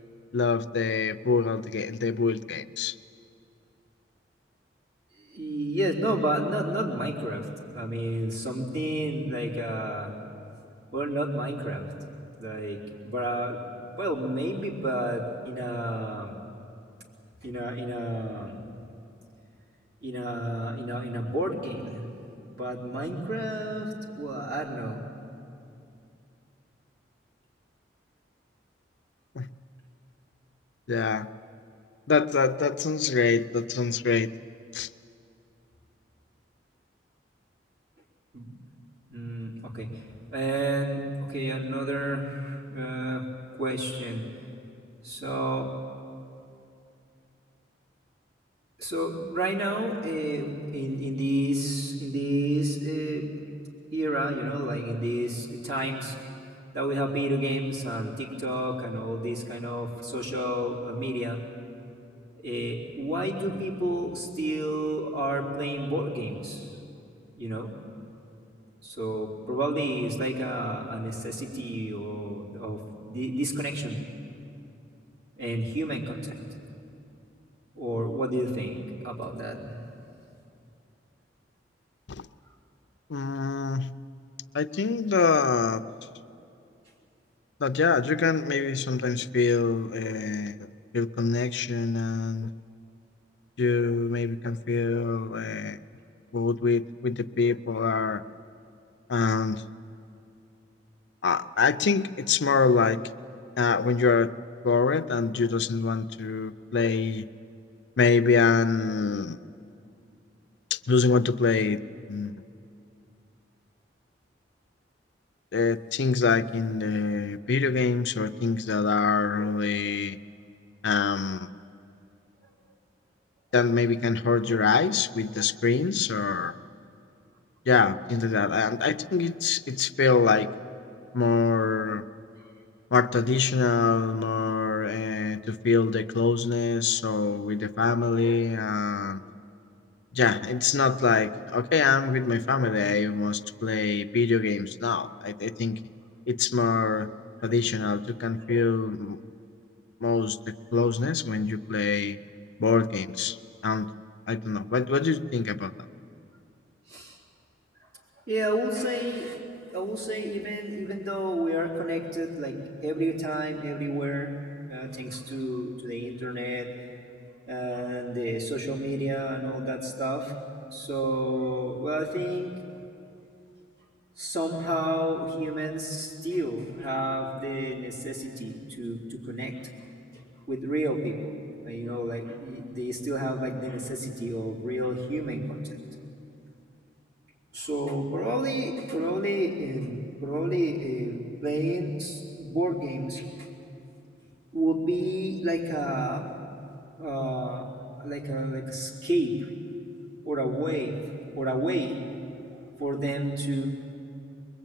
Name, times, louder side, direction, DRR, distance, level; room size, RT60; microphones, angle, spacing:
voice 1, 0.3-2.9 29.4-29.5 30.9-31.3 32.1-34.3 34.7-34.9 82.1-82.3 83.1-83.9 84.5-85.8 87.6-90.6 90.9-92.5 93.6-95.8 96.3-98.2 99.1-99.6 101.2-103.0 103.6-104.3 104.6-107.3 108.0-109.4 110.7-111.8 112.1-112.4 115.5-120.2 120.8-121.5 123.5-126.6 127.7-130.5 131.1-132.0 132.9-139.2 140.1-145.8 146.3-147.1 147.4-149.2 150.0-152.2 152.6-153.4 153.6-153.9 154.3-155.7, left 5 dB, 70° left, 12 dB, 0.5 m, -25 dB
voice 2, 5.2-10.1 10.9-11.9 12.3-16.3 17.4-18.6 20.0-22.0 22.4-23.9 24.1-25.0 38.3-38.5 39.1-39.9 40.3-43.2 43.6-44.2 45.0-45.7 48.8-53.3 53.9-56.2 56.7-61.4 62.4-66.7 67.4-67.7 68.8-74.0 75.4-76.3 77.8-79.8 156.9-157.2 158.3-159.4 159.7-164.4 164.7-166.7 167.5-170.3 170.7-172.5 174.2-179.6 180.1-181.3 181.6-185.7 187.5-193.3 194.5-196.3 197.0-197.7 198.0-199.4 200.2-201.0 201.4-202.0 202.8-203.7, right 1 dB, 60° right, -3 dB, 3.8 m, -30 dB
22.5 x 22.0 x 9.2 m, 2.6 s
head